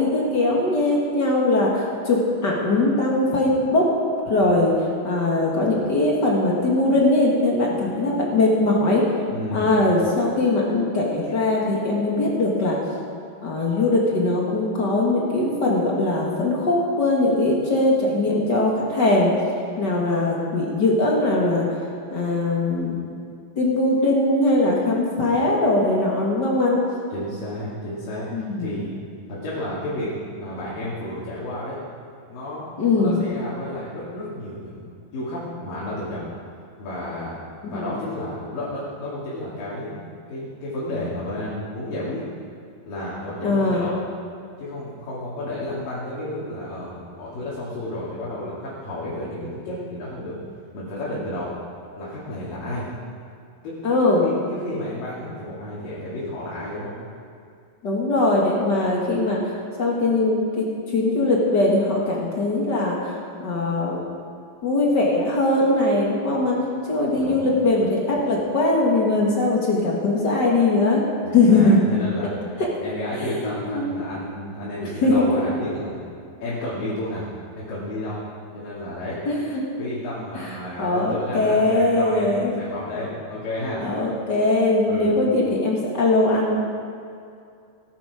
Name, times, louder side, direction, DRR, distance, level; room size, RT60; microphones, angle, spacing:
voice 1, 0.0-3.9 4.3-4.8 5.0-9.0 9.5-12.8 13.4-19.3 19.8-21.6 22.1-23.0 23.5-26.8 28.3-28.7 32.8-33.2 37.6-37.9 43.4-43.9 53.8-54.3 57.8-59.4 59.8-64.0 64.6-66.6 66.9-71.0 71.3-71.8 73.7-73.9 74.8-75.1 79.2-79.7 80.3-80.5 80.8-82.5 83.8-86.6, left 2 dB, 45° left, -3 dB, 1.5 m, -21 dB
voice 2, 9.3-9.7 27.1-28.9 29.3-30.1 30.4-31.8 32.3-36.2 36.8-37.4 37.7-40.0 40.3-42.2 42.9-44.0 44.6-50.4 50.7-51.5 52.0-52.9 53.6-53.7 54.2-57.0 58.7-58.9 67.2-67.5 71.2-72.3 72.8-76.0 76.4-78.2 78.5-79.2 79.8-83.8 84.9-85.2, left 1 dB, 65° left, -8 dB, 4.0 m, -31 dB
17.5 x 10.5 x 4.9 m, 2.4 s
omnidirectional pair, 4.4 m